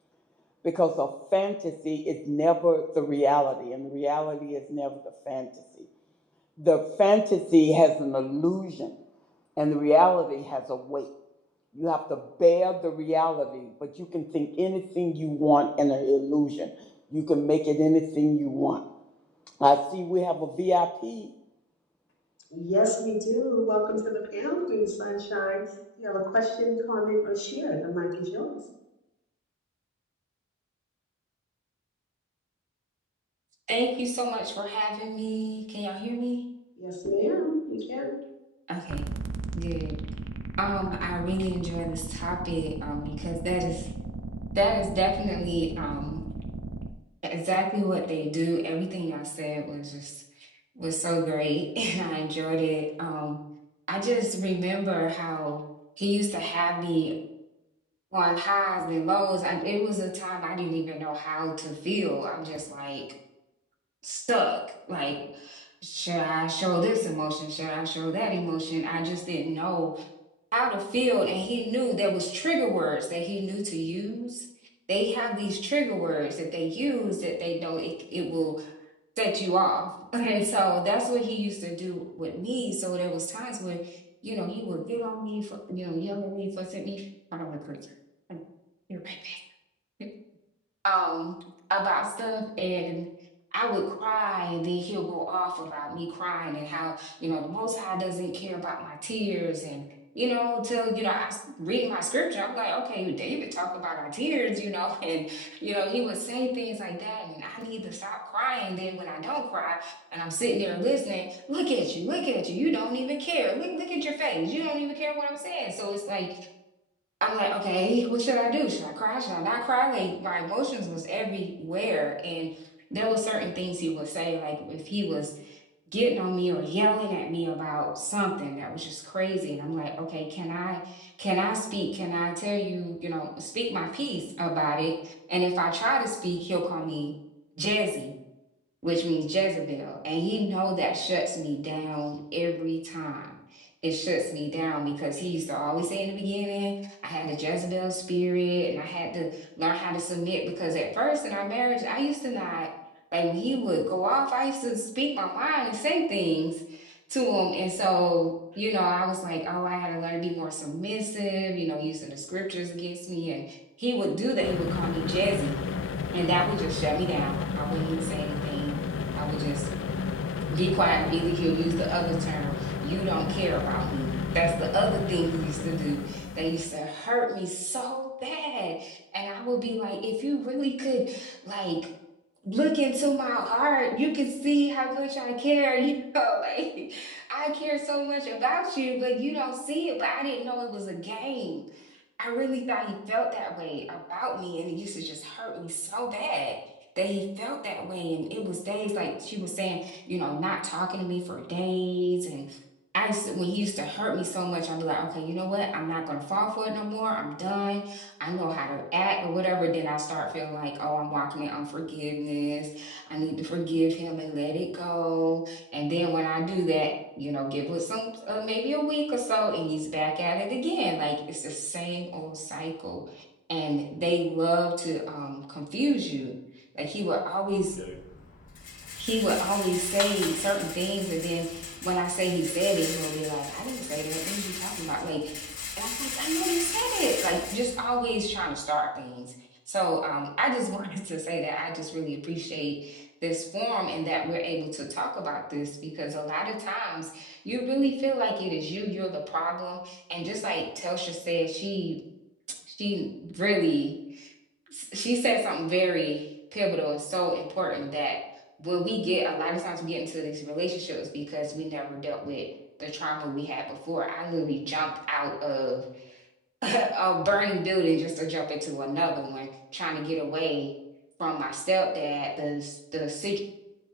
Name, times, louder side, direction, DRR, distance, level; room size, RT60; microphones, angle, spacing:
voice 1, 0.6-4.9 5.3-5.5 6.6-8.9 9.6-11.1 11.8-16.7 17.1-18.8 19.6-21.3, left 1 dB, 5° left, 4 dB, 0.3 m, -25 dB
voice 2, 22.5-25.6 26.0-28.6 36.8-38.2, equal, 60° left, 0 dB, 2.3 m, -27 dB
voice 3, 33.7-36.4 38.7-39.0 39.5-40.0 40.6-43.9 44.5-46.2 47.2-50.5 50.7-53.4 53.9-55.6 56.0-57.1 58.1-63.0 64.0-70.1 70.5-74.4 74.9-78.7 79.2-87.8 88.3-88.4 88.9-89.4 90.8-91.3 91.7-93.1 93.5-99.8 100.1-116.4 117.2-122.6 122.9-125.6 125.9-137.1 137.6-138.1 138.8-146.7 147.0-152.7 153.1-165.6 166.1-168.7 169.1-169.7 170.5-181.8 182.4-191.9 192.2-196.6 197.0-202.6 202.9-226.3 226.7-227.8 229.0-239.3 239.7-252.0 252.7-254.3 254.7-258.2 258.6-262.5 262.8-266.2 266.6-270.7 271.2-273.4, right 1 dB, 40° right, 1 dB, 1.5 m, -29 dB
sound 1, 38.9-46.9, right 3 dB, 80° right, 0.5 m, -36 dB
sound 2, 164.4-176.8, left 5 dB, 80° left, 0.4 m, -31 dB
Rattle, 227.5-238.5, left 5 dB, 45° left, 1.3 m, -36 dB
10.0 x 4.9 x 3.8 m, 0.90 s
head